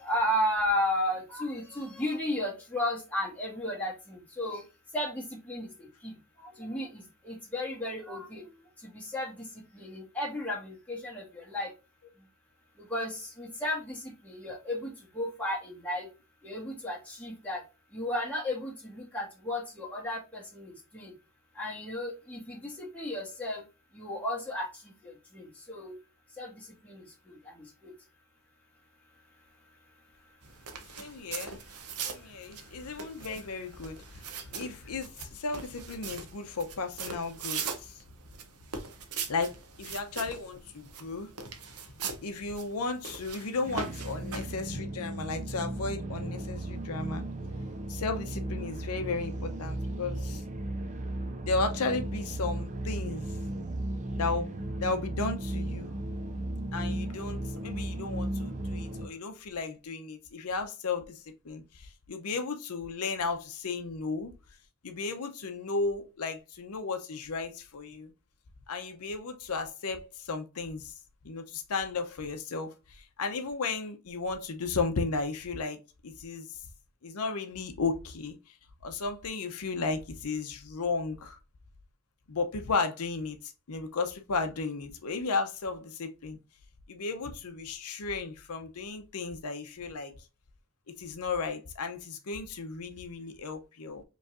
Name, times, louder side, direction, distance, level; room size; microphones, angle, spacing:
voice 1, 0.0-4.6 4.9-5.7 6.0-6.1 6.4-6.9 7.2-8.4 8.9-9.4 9.7-11.7 12.9-14.0 14.2-16.0 16.4-17.6 17.9-21.1 21.6-23.6 23.9-24.7 25.3-25.9 26.4-26.5 26.8-27.0, left 1 dB, 5° left, 1.6 m, -33 dB
sound 1, 30.4-44.7, right 6 dB, 85° right, 0.7 m, -41 dB
voice 2, 31.0-31.6 32.0-34.0 34.5-38.0 39.3-41.3 42.2-47.2 47.9-50.4 51.4-53.2 54.2-54.5 54.8-55.9 56.7-64.3 64.8-68.1 68.7-70.9 71.2-75.8 76.0-76.5 77.0-78.4 78.8-81.4 82.3-86.4 86.9-90.1 91.0-94.0, left 4 dB, 80° left, 0.6 m, -34 dB
sound 2, 43.7-59.1, right 1 dB, 35° right, 0.5 m, -35 dB
5.2 x 3.1 x 2.5 m
head